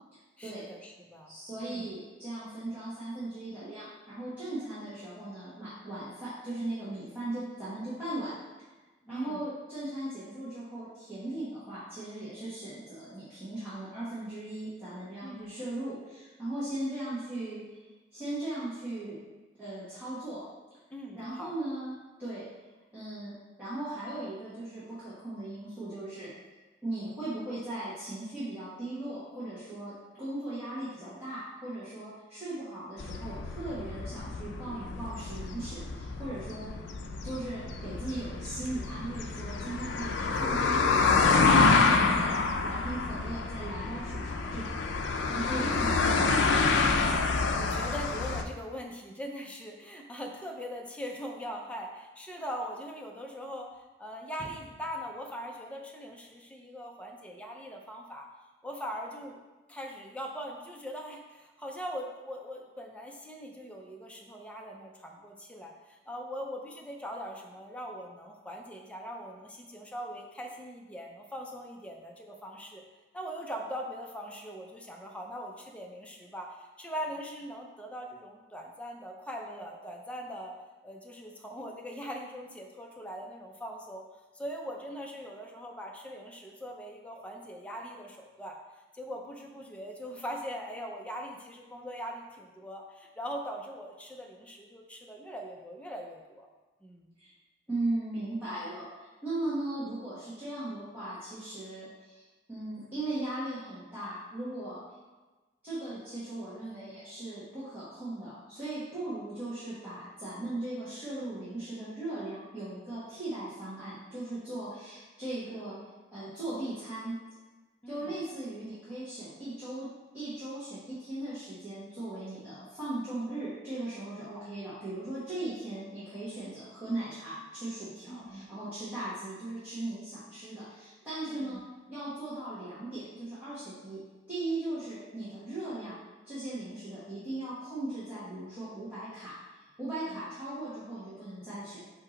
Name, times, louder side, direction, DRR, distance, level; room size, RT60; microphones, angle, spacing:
voice 1, 0.4-1.9 9.0-9.4 15.2-15.5 20.9-21.5 45.6-45.9 47.6-53.7 54.0-58.3 58.6-59.4 59.7-72.8 73.1-80.6 80.8-84.0 84.3-88.6 88.9-96.5 96.8-97.1 117.8-118.1 124.3-124.5 128.1-128.5 131.3-131.6 140.1-140.2, equal, 5° left, 0 dB, 0.4 m, -41 dB
voice 2, 1.3-8.4 9.1-17.8 18.1-19.2 19.6-20.4 21.1-21.9 22.2-22.5 22.9-26.3 26.8-36.7 37.2-41.0 41.3-44.8 45.2-46.8 97.2-97.3 97.7-98.9 99.2-102.2 102.5-104.8 105.6-115.8 116.1-117.2 117.9-119.9 120.1-134.0 134.3-136.0 136.2-141.8, right 2 dB, 10° right, -13 dB, 1.2 m, -38 dB
sound 1, 33.0-48.4, left 4 dB, 85° left, 0.4 m, -28 dB
4.5 x 2.8 x 3.8 m, 1.2 s
head